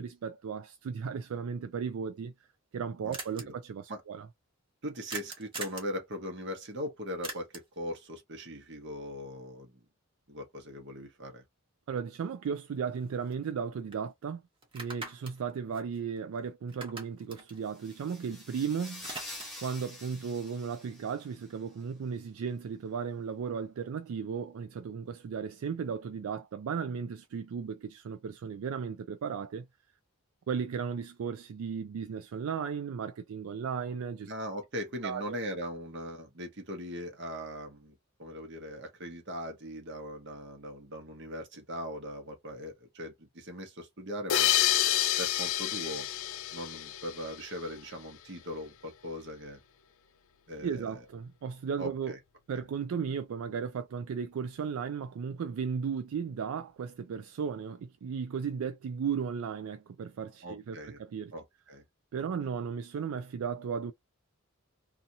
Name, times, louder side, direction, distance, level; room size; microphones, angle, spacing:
voice 1, 0.0-2.3 2.7-4.3 11.9-14.4 14.7-19.3 19.6-29.7 30.5-34.3 35.0-35.4 50.6-52.1 52.5-61.3 62.1-63.9, right 6 dB, 75° right, 0.3 m, -35 dB
sound 1, 2.2-2.3 2.4-2.5 2.7-2.8 3.1-3.4 5.1-5.9 7.2-7.8 12.0-12.1 12.4-13.6 13.9-14.0 14.6-16.4 16.7-18.5 18.8-19.7, right 3 dB, 25° right, 0.9 m, -43 dB
voice 2, 3.0-3.5 3.9-4.0 4.8-9.8 10.3-11.4 34.3-44.5 45.2-46.1 46.5-49.6 50.5-51.0 51.8-52.2 52.5-52.6 60.4-61.0 61.3-61.8, equal, 55° right, 1.0 m, -40 dB
sound 2, 17.6-21.5, left 1 dB, ahead, 1.1 m, -47 dB
sound 3, 44.3-47.6, left 12 dB, 70° left, 0.4 m, -28 dB
2.7 x 2.4 x 2.7 m
head